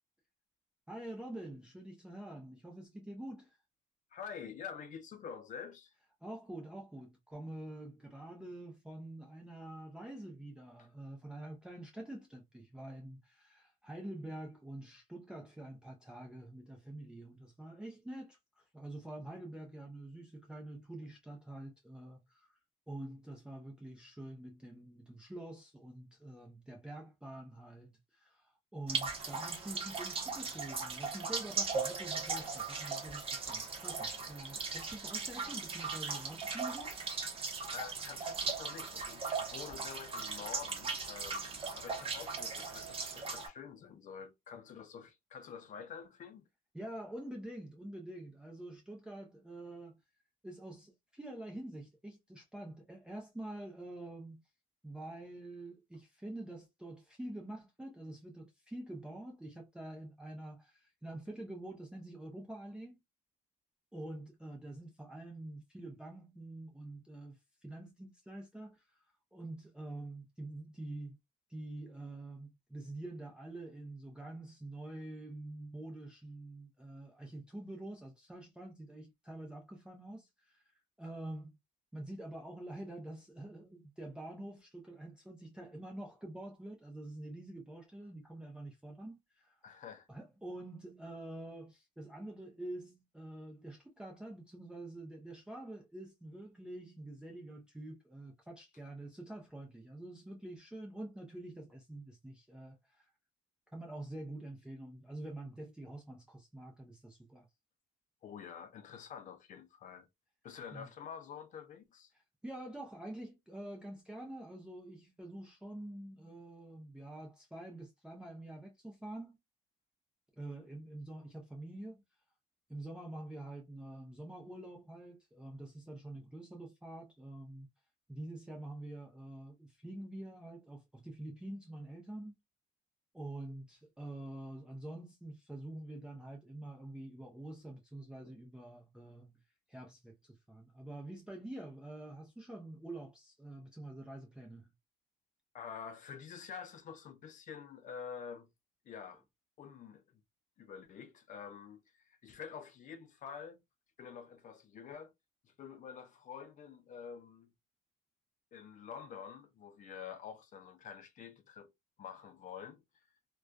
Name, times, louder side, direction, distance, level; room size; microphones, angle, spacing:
voice 1, 0.9-3.6 6.2-22.6 22.9-37.0 46.7-50.0 50.4-54.4 54.8-63.0 63.9-69.0 69.3-71.2 71.5-81.6 81.9-89.5 90.1-103.1 103.7-107.5 110.7-110.9 112.4-119.4 120.4-122.0 122.7-127.7 128.1-132.4 133.1-139.4 139.7-144.7, right 1 dB, 5° right, 0.5 m, -47 dB
voice 2, 4.1-5.9 37.7-46.5 89.6-90.1 108.2-110.1 110.4-112.1 145.5-148.5 148.9-149.2 149.6-150.2 150.6-153.6 154.0-155.1 155.4-157.5 158.5-161.7 162.0-163.1, left 7 dB, 50° left, 0.5 m, -48 dB
sound 1, 28.9-43.5, right 4 dB, 35° right, 0.8 m, -38 dB
2.4 x 2.2 x 2.3 m
cardioid pair, 110°, 17 cm